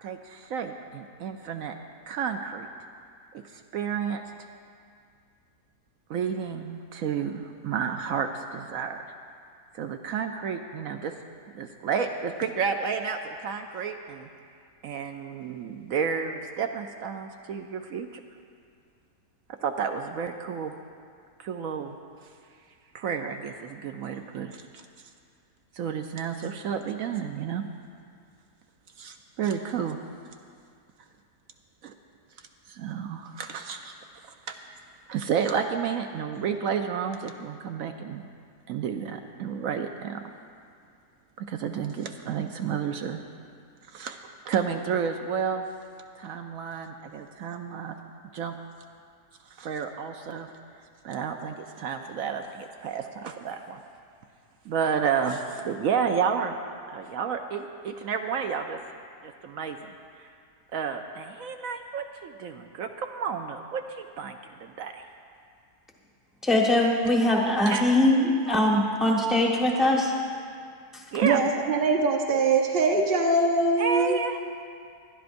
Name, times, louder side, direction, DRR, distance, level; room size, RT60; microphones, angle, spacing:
voice 1, 0.0-1.7 2.1-2.7 3.3-4.2 6.1-9.0 9.7-11.1 11.5-14.3 14.8-18.2 19.5-20.8 21.4-22.0 22.9-24.8 25.7-27.6 29.0-30.0 31.8-31.9 32.7-33.9 34.5-34.6 35.1-38.3 38.7-40.2 41.4-43.2 43.9-45.6 46.2-48.0 48.3-48.5 49.6-50.5 51.0-53.8 54.7-56.6 56.9-58.8 59.2-59.9 60.2-60.3 60.7-65.0 67.7-68.0 71.1-71.4 73.8-74.4, right 7 dB, 70° right, 6 dB, 0.9 m, -31 dB
voice 2, 66.4-70.1, left 1 dB, ahead, -2 dB, 1.1 m, -22 dB
voice 3, 71.2-74.2, right 3 dB, 45° right, -1 dB, 0.9 m, -22 dB
19.5 x 12.0 x 2.6 m, 2.3 s
omnidirectional pair, 1.7 m